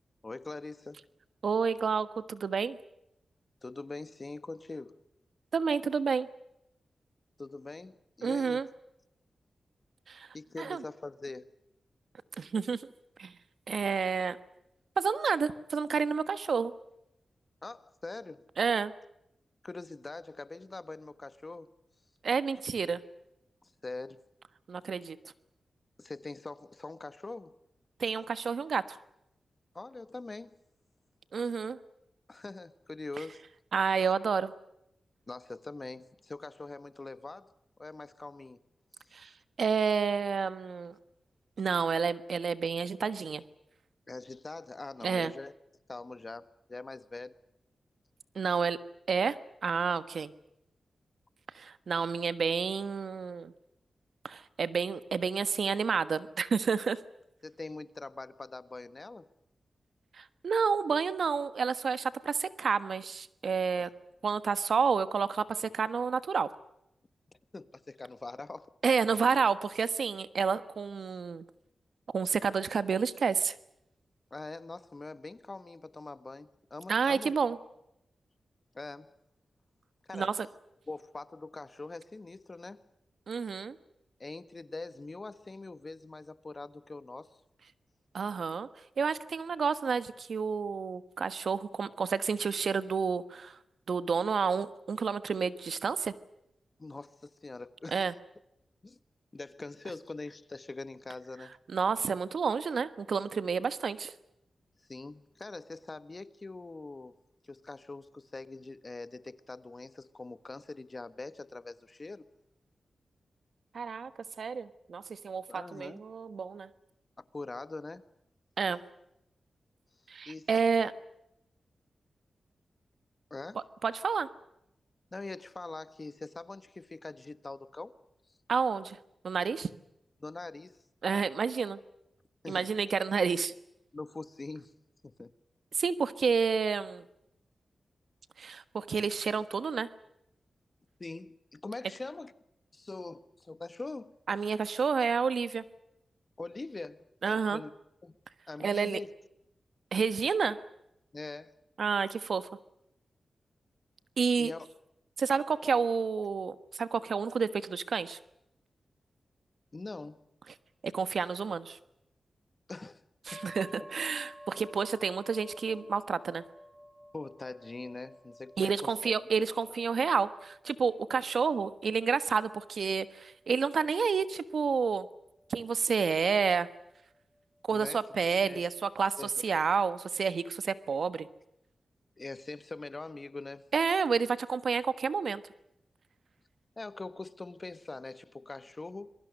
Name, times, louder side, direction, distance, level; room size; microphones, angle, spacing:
voice 1, 0.2-1.0 3.6-5.0 7.4-8.6 10.3-11.5 17.6-18.5 19.6-21.7 23.6-24.2 26.0-27.6 29.7-30.6 32.3-33.5 35.3-37.5 37.8-38.6 44.1-45.5 45.9-47.4 50.2-50.3 57.4-59.3 63.7-63.9 67.5-68.7 74.3-77.5 78.7-79.2 80.1-80.3 80.9-82.8 84.2-87.4 96.8-98.0 98.8-99.0 99.3-101.6 104.9-107.2 107.5-112.3 115.5-116.0 117.2-118.0 120.3-120.5 123.3-123.6 125.1-127.9 130.2-130.8 132.4-132.7 133.9-134.7 135.0-135.3 141.0-142.3 142.7-144.2 146.4-147.7 148.0-148.2 148.5-149.1 151.1-151.5 154.4-154.7 159.7-160.2 162.7-163.0 163.3-163.4 163.8-163.9 167.1-169.1 169.7-169.8 177.7-178.0 178.5-178.6 179.2-179.6 182.2-183.7 186.8-189.1, left 3 dB, 35° left, 1.4 m, -43 dB
voice 2, 1.4-2.8 5.5-6.3 8.2-8.7 10.1-10.3 10.6-10.8 12.4-12.8 13.2-13.3 13.7-14.4 15.0-16.7 18.6-18.9 22.2-23.0 24.7-25.2 28.0-29.0 31.3-31.8 33.7-34.5 39.1-39.3 39.6-40.9 41.6-43.4 45.0-45.3 48.3-48.8 49.1-50.3 51.5-53.5 54.2-57.0 60.2-63.9 64.2-66.5 68.8-71.4 72.1-73.5 76.9-77.6 80.1-80.4 83.3-83.8 88.1-88.7 89.0-93.6 93.9-96.1 97.9-98.1 101.7-104.1 113.7-114.1 114.4-116.7 118.6-118.8 120.1-120.9 123.8-124.3 128.5-129.0 129.2-129.7 131.0-131.8 132.5-133.5 135.7-137.0 138.4-139.9 144.3-145.6 147.2-147.6 148.6-149.0 149.9-150.6 151.8-152.5 154.2-154.5 155.2-158.2 160.9-161.8 163.3-166.4 168.6-175.1 175.5-176.7 177.7-181.3 183.7-185.4, right 5 dB, 75° right, 1.3 m, -30 dB
sound 1, 163.3-177.0, equal, ahead, 6.6 m, -53 dB
27.0 x 22.5 x 6.6 m
cardioid pair, 70°, 0 cm